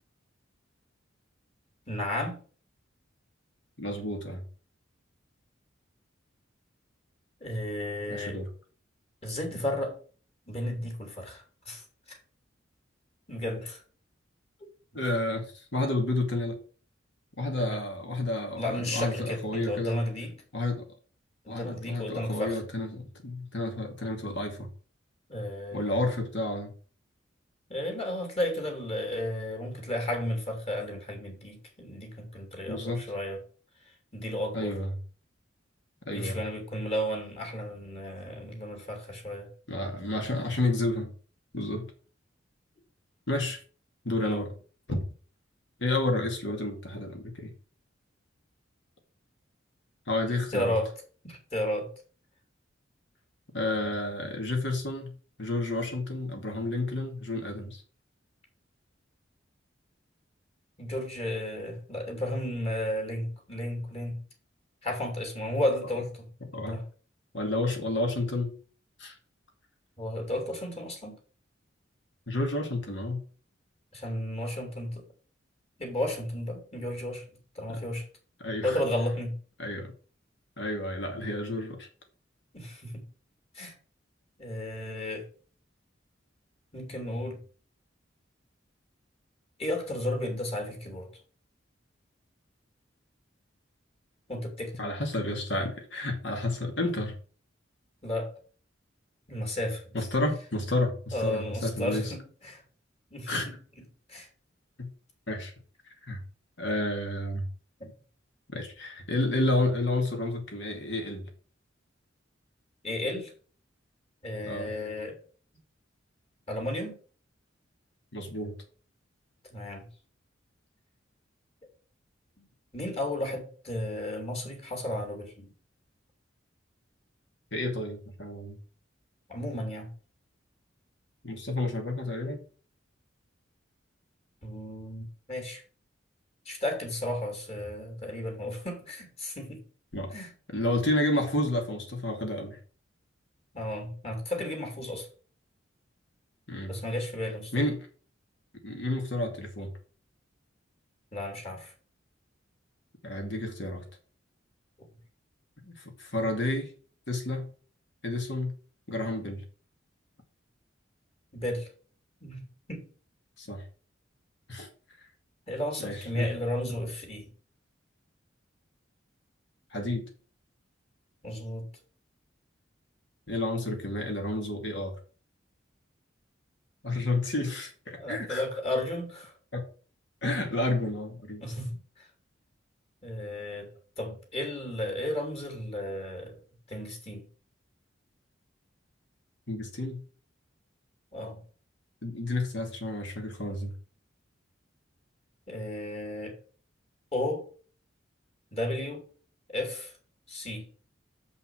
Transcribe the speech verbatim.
نعم. مظبوط اه. ماشي آه، دورك. ازاي تفرق بين الديك والفرخة؟ بجد. آه، واحدة بتبيض والتانية لأ. واحدة واحدة لا، واحدة مش واحدة شكل بتبقى كده، انت قوية قدامك كده. ديك. واحدة قدامك واحدة ديك واحدة بتبقى وقدامك قوية فرخة. والتانية التانية التانية بتبقى ضعيفة. آه، والعرف بتاعه. آه، لا، هو تلاقي كده ال- آه، ممكن تلاقي حجم الفرخة أقل من حجم الديك الديك ممكن تلاقيه أصغر بالظبط. شوية. ديله أكبر. أيوه. ريشه أيوه. يعني بيكون ملون أحلى من آه، من لون الفرخة شوية. ما ما عشان عشان يجذبها. بالظبط. ماشي. دوري أنا مم. بقى. إيه أول رئيس للولايات المتحدة الأمريكية؟ أو دي اختيارات. اختيارات. اختيارات. آه جيفرسون، جورج واشنطن، أبراهام لينكولن، جون آدمز. جورج آه، لا، إبراهام آه، لينك لينكولن. مش عارف أنطق اسمه، هو اللي أنت قلته آه، إبراهيم. ولا وش ولا واشنطن. هو أنت قلت واشنطن أصلا؟ جورج واشنطن أهو. عشان واشنطن ت- يبقى واشنطن بقى، جورج واشنطن طالما في واشنطن. أيوه. وأنت بتغلطني. أيوه. أيوه أيوه، لا هي جورج واشنطن. آه، ممكن نقول ايه اكتر زرار بيتداس عليه في الكيبورد وانت بتكتب؟ على حسب يا اسطى يعني. على حسب انتر. لا، المسافة. مسطرة مسطرة اه، مسطرة مسافة المسطرة. الديسك. ماشي. آه ماشي. ايه ال- إيه العن- إيه العنصر الرمزه الكيميائي ايه ال. ايه ال اه. آه، ألمونيوم. مظبوط. تمام. مين أول واحد آه، مصري حصل على نوبل؟ في ايه طيب عشان. عموما يعني. مصطفى مشرفة تقريبا. مم، ماشي. مش متأكد الصراحة، بس آه، تقريبا هو. لا، لو قلت لي نجيب محفوظ لا فمصطفى واخدها قبل. اه، أنا كنت فاكر جيب محفوظ أصلا، بس مم. ما جاش في بالي مصطفى. مين مين مخترع التليفون؟ لا، مش عارف. هديك اختيارات. ف- فاراداي، تسلا، اديسون، جراهام بيل. بيل. صح. ايه العنصر ماشي الكيميائي اللي دور. رمزه اف اي؟ حديد. مظبوط. ايه العنصر الكيميائي اللي رمزه اي ار؟ ارجنتين. قلت لك أرجون. الارجون اه أرجون، صح. آه، طب ايه ال... ايه رمز ال- التنجستين؟ انجستين. اه. اديني اختيارات عشان انا مش فاكر خالص ده. آه، او دبليو اف سي.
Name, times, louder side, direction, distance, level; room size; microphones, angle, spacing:
voice 1, 1.9-2.4 7.4-8.4 9.2-10.0 10.5-11.8 13.3-13.8 17.6-17.8 18.6-20.3 21.4-22.6 25.3-26.1 27.7-33.4 34.1-34.7 36.1-39.5 44.2-44.4 50.5-50.9 51.2-51.9 60.8-64.2 64.8-66.3 66.5-66.8 70.0-71.2 73.9-75.1 75.8-77.2 77.5-78.0 78.6-79.4 82.5-83.1 83.5-83.7 84.4-85.3 86.7-87.4 89.6-91.1 94.3-94.7 98.0-98.4 99.3-99.8 101.1-102.6 103.1-103.6 104.1-104.3 107.8-107.9 112.8-113.3 114.2-115.2 116.5-117.0 119.5-119.9 122.4-122.5 122.7-125.5 129.3-129.9 134.4-135.6 136.4-139.6 140.1-140.3 143.5-145.1 146.7-147.5 151.1-151.7 161.3-161.7 162.2-162.9 165.5-167.3 171.2-171.6 178.0-179.3 181.4-182.1 183.0-186.4 186.7-187.2 191.1-191.4 195.5-196.4 197.1-197.5 198.5-199.1 199.5-199.9 200.3-200.7, left 1 dB, 35° left, 2.9 m, -33 dB
voice 2, 3.8-4.4 8.1-8.5 14.9-16.6 17.4-20.0 20.5-20.9 21.5-24.7 25.7-26.7 32.7-33.0 34.5-34.9 36.1-36.4 39.7-41.1 41.5-41.9 43.3-43.6 44.0-44.5 44.9-45.0 45.8-47.5 50.1-50.7 53.5-55.1 55.4-57.8 66.5-66.8 67.3-68.5 69.0-69.2 72.3-73.2 78.4-78.8 79.6-79.9 80.6-81.9 94.8-97.2 99.9-102.1 103.3-103.5 104.8-104.9 105.3-105.5 106.1-106.2 106.6-107.5 108.5-111.3 114.4-114.7 118.1-118.5 127.5-128.6 131.2-132.4 139.9-140.1 140.5-142.6 146.5-146.8 147.5-147.9 148.6-149.7 153.0-153.8 155.6-156.7 157.1-157.5 158.0-158.5 158.9-159.4 163.4-163.6 164.5-164.7 165.8-166.3 169.7-170.1 173.3-174.9 176.8-178.4 179.5-179.6 180.2-181.5 189.5-190.0 192.0-193.7, left 2 dB, 65° left, 2.3 m, -30 dB
6.7 x 5.5 x 6.1 m
head